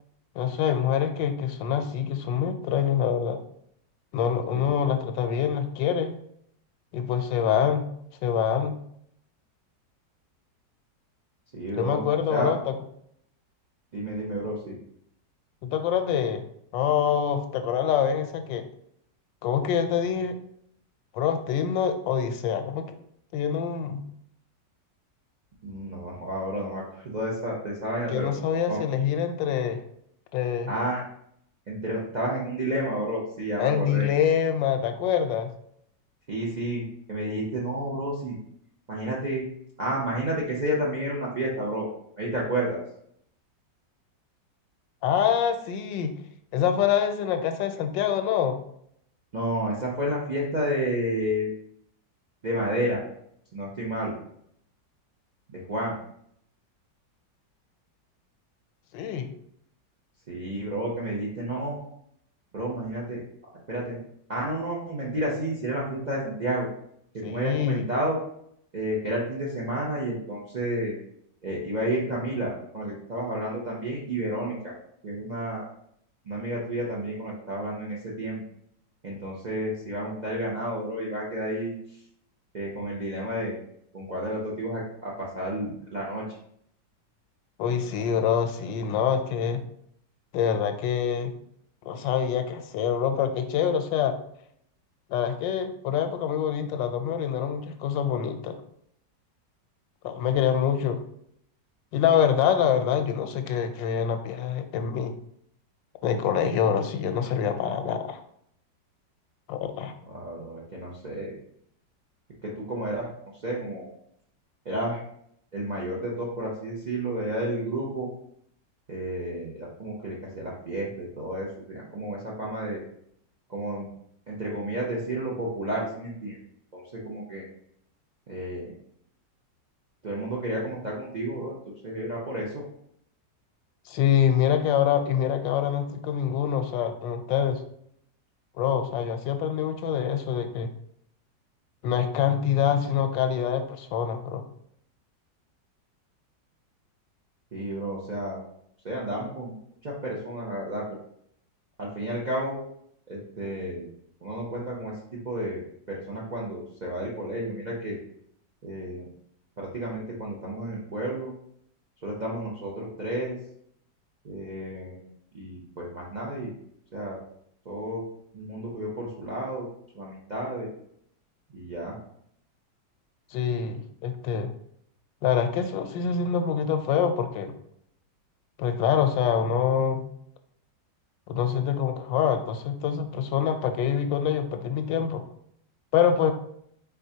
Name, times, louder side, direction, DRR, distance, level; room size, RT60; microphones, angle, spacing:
voice 1, 0.4-3.4 4.1-6.1 6.9-7.8 8.2-8.8 11.8-12.7 15.6-16.4 16.7-18.7 19.4-20.3 21.1-23.0 23.3-24.0 28.1-29.8 30.3-30.7 33.6-35.5 45.0-46.1 46.5-48.6 58.9-59.3 67.2-67.8 87.6-89.6 90.3-91.3 91.8-94.1 95.1-98.6 100.0-101.0 101.9-105.2 106.0-108.2 109.5-109.9 133.9-137.6 138.6-140.7 141.8-144.4 173.3-174.5 175.2-177.5 178.6-180.0 181.3-185.2 185.9-186.3, left 8 dB, 85° left, 7 dB, 1.3 m, -25 dB
voice 2, 11.5-12.5 13.9-14.8 25.6-28.3 28.7-28.8 30.7-31.0 31.7-34.1 36.3-38.4 38.9-39.5 39.8-41.9 42.2-42.8 49.3-51.5 52.4-53.0 53.5-54.1 55.5-56.0 60.3-61.8 62.5-63.2 63.7-64.0 64.3-66.7 67.1-68.2 68.7-70.9 71.4-74.8 75.0-75.7 76.2-78.4 79.0-81.7 82.5-83.6 83.9-86.2 110.1-111.3 112.4-113.1 113.4-113.9 114.6-115.0 115.5-118.1 118.9-122.8 123.5-123.9 124.3-126.4 126.7-127.5 128.3-128.7 130.0-131.6 131.8-132.6 147.5-148.4 148.8-149.5 149.8-150.8 151.8-152.6 153.1-153.9 154.2-155.6 155.9-158.0 158.6-159.1 159.6-161.3 162.0-163.4 164.2-165.0 165.3-166.5 166.9-167.2 167.6-168.0 168.3-169.7 169.9-170.7 171.5-172.0, right 1 dB, 65° right, -4 dB, 0.4 m, -31 dB
4.3 x 4.0 x 2.7 m, 0.70 s
omnidirectional pair, 1.9 m